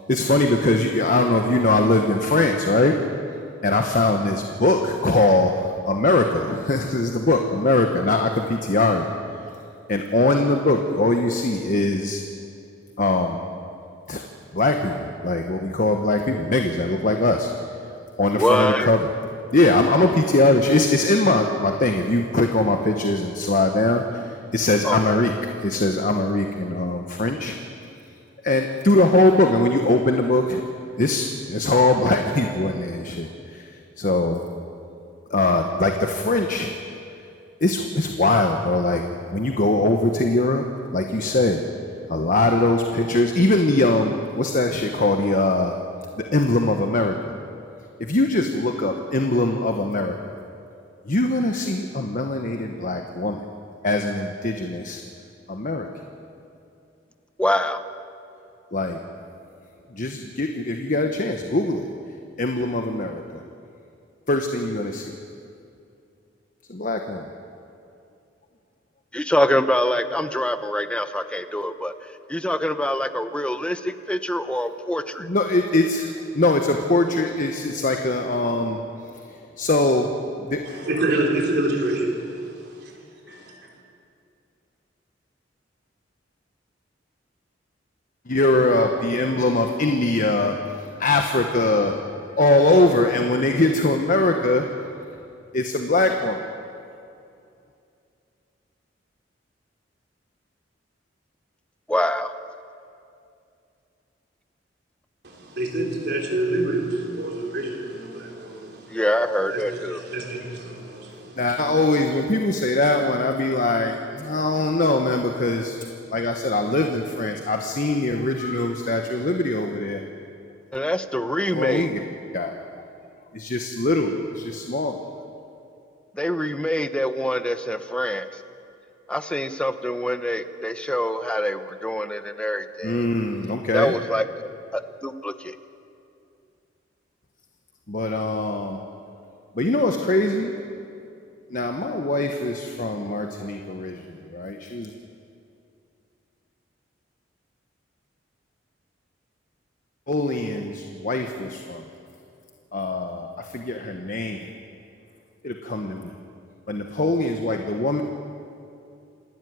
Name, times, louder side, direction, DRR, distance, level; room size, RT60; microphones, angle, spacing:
voice 1, 0.1-2.9 3.6-9.1 9.9-12.2 13.0-13.4 14.1-14.3 14.5-17.5 18.2-19.0 19.5-25.3 25.6-27.6 28.4-30.6 31.0-33.7 34.0-34.4 35.3-36.7 37.6-39.0 39.3-40.6 40.9-41.6 42.1-45.7 46.2-47.3 48.0-50.2 51.1-53.4 53.8-55.0 55.5-55.9 58.7-59.0 59.9-61.9 62.4-63.2 64.3-65.0 66.7-67.2 75.2-78.8 79.6-80.1 80.4-80.8 88.3-91.9 92.4-94.7 95.5-96.4 111.4-115.8 116.1-120.0 121.5-122.0 122.3-122.5 123.3-125.0 132.8-133.9 137.9-138.8 139.6-140.5 141.5-144.0 144.3-144.9 150.1-151.8 152.7-154.4 155.4-156.1 156.7-158.0, left 2 dB, 45° left, 5 dB, 1.1 m, -21 dB
voice 2, 18.3-18.9 24.8-25.2 57.4-57.8 69.1-75.3 101.9-102.3 108.9-110.0 120.7-121.9 126.1-128.4 129.1-133.1 133.7-135.6, left 1 dB, 5° left, 10 dB, 0.8 m, -25 dB
voice 3, 80.6-83.0 83.3-83.7 105.2-109.0 109.5-111.6, right 1 dB, 60° right, 0 dB, 3.9 m, -27 dB
27.0 x 12.5 x 9.6 m, 2.6 s
head